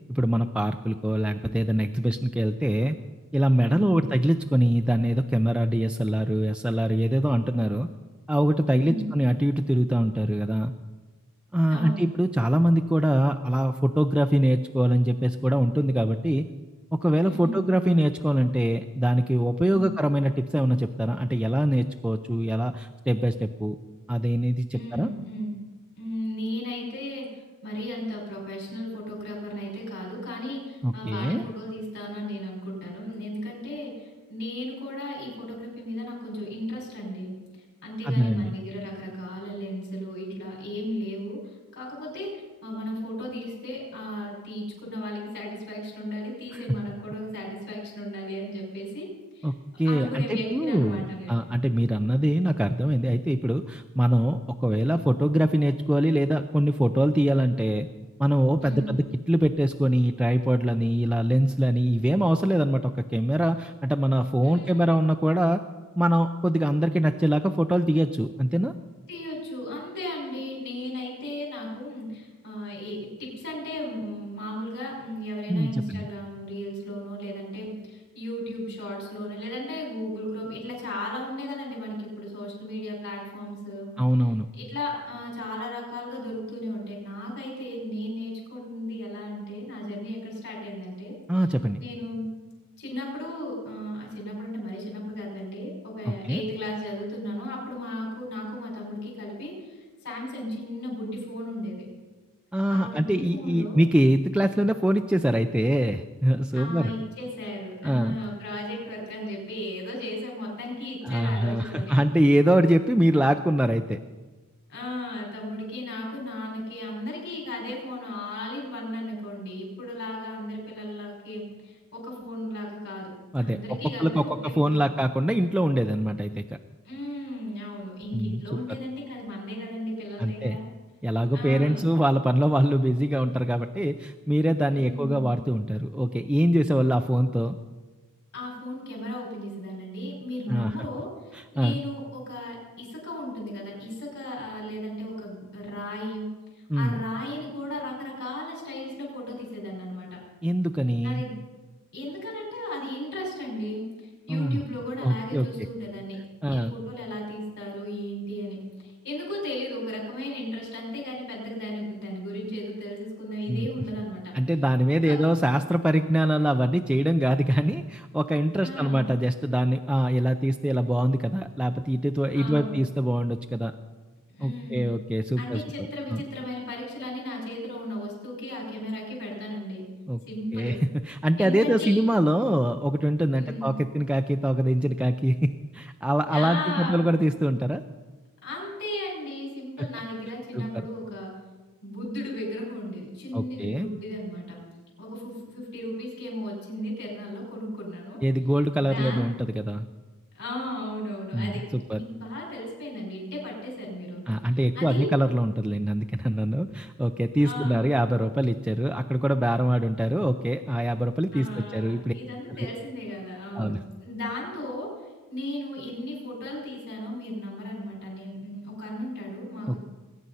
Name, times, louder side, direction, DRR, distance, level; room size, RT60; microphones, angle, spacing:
voice 1, 0.1-3.0 3.3-7.9 8.3-10.7 11.5-16.5 16.9-23.8 24.1-25.1 30.8-31.4 38.0-38.5 49.4-57.9 58.2-65.6 66.0-68.7 75.5-76.1 84.0-84.5 91.3-91.8 96.1-96.4 102.5-106.9 107.8-108.2 111.0-114.0 123.3-123.6 123.8-126.4 128.1-128.6 130.2-130.6 131.0-137.6 140.5-140.7 141.3-141.8 146.7-147.0 150.4-151.2 154.3-154.6 155.0-155.5 156.4-156.7 163.5-163.7 164.3-173.7 174.4-175.6 176.1-176.2 180.1-180.2 180.5-187.8 190.5-190.9 193.3-193.9 198.2-199.9 201.3-201.6 201.9-202.0 204.3-212.1 212.6-212.7 213.6-213.8 219.7-219.8, equal, 5° right, 6 dB, 0.4 m, -24 dB
voice 2, 3.7-4.1 8.7-9.1 11.7-12.1 17.2-17.7 19.7-19.9 24.7-25.6 26.0-27.3 27.6-37.3 37.8-42.3 42.6-49.1 49.3-49.5 49.8-51.4 58.6-59.0 64.4-64.9 69.1-83.9 84.6-91.2 91.8-92.3 92.8-101.9 102.7-103.8 106.5-112.0 114.7-123.1 123.4-124.8 126.8-130.7 131.3-131.9 134.7-135.4 138.3-146.3 146.5-150.2 151.0-151.3 151.9-156.2 156.5-164.3 165.0-165.2 168.6-169.1 172.3-172.8 174.3-174.9 175.4-179.8 180.3-180.7 181.4-182.0 183.4-183.8 186.3-187.1 188.4-191.3 191.8-194.6 195.0-198.2 198.8-199.3 200.3-205.1 207.4-207.9 211.3-213.7 214.0-214.9 215.3-219.8, left 1 dB, 65° left, -3 dB, 5.5 m, -35 dB
20.5 x 9.3 x 5.5 m, 1.3 s
head